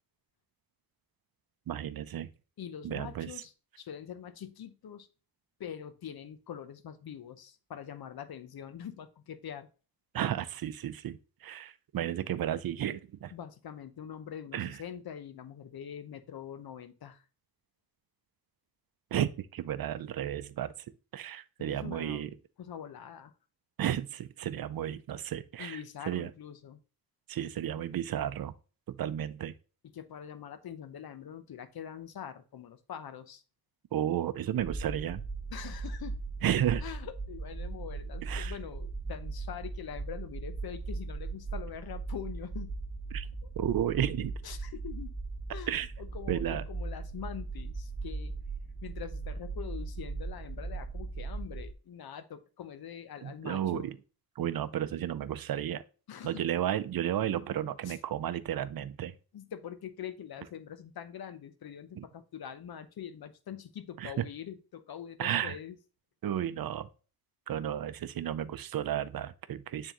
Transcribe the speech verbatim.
Imagínese. Y los Vea pues. machos suelen ser más chiquitos, pero tienen colores más vivos para llamar la atención, para coquetear. Ah, sí, sí, sí. Imagínese que fuera así. Básicamente un hombre de unos sesenta y la mujer de metro noventa. Que fuera al revés, parce. Es Sería una muy, cosa volada sí, sería muy, no sé, y bizarro sería, incluso. sí, sería muy bizarro, totalmente. Y que para llamar la atención de la hembra no tuviera que danzar como los pájaros. Oh, eso me gustaría. Y van a mover, dan- bueno, danzar y que la hembra lo mire feo y que si no le gusta lo agarre a puño. Uy, O como, o vela. como las mantis, que mientras se está reproduciendo la hembra le da como que hambre y nada, toca comerse al, al macho. Uy, uy, no, pero eso sí no me gustaría. No, yo le bailo, yo le bailo, pero no que me coma literalmente. ¿Usted por qué cree que las hembras son tan grandes? Precisamente para capturar al macho y el macho es tan chiquito para huir, toca huir después. Uy, no, no, no, ese sí no me gustó, la verdad. Qué, qué,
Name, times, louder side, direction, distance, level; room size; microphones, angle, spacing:
voice 1, 1.7-2.3 2.8-3.3 10.1-13.3 14.5-14.8 19.1-20.7 21.1-22.3 23.8-25.8 26.1-26.3 27.3-28.5 28.9-29.5 33.9-35.2 36.4-36.8 38.2-38.5 43.1-43.3 43.6-44.3 45.7-45.9 46.3-46.6 53.2-53.9 54.4-55.8 56.2-59.1 62.0-62.1 64.0-64.2 65.2-65.6 66.2-66.9 67.5-69.9, right 11 dB, 70° right, 0.5 m, -33 dB
voice 2, 2.6-5.1 5.6-9.7 13.3-17.2 21.6-23.3 25.6-26.8 29.8-33.4 35.5-36.2 36.8-42.7 43.4-43.5 44.4-45.1 45.5-48.3 48.8-53.9 56.1-56.4 57.8-58.0 59.3-65.8, left 9 dB, 80° left, 0.8 m, -44 dB
sound 1, 34.6-51.7, right 3 dB, 20° right, 0.3 m, -38 dB
9.1 x 3.7 x 2.9 m
wide cardioid pair, 160°, 36 cm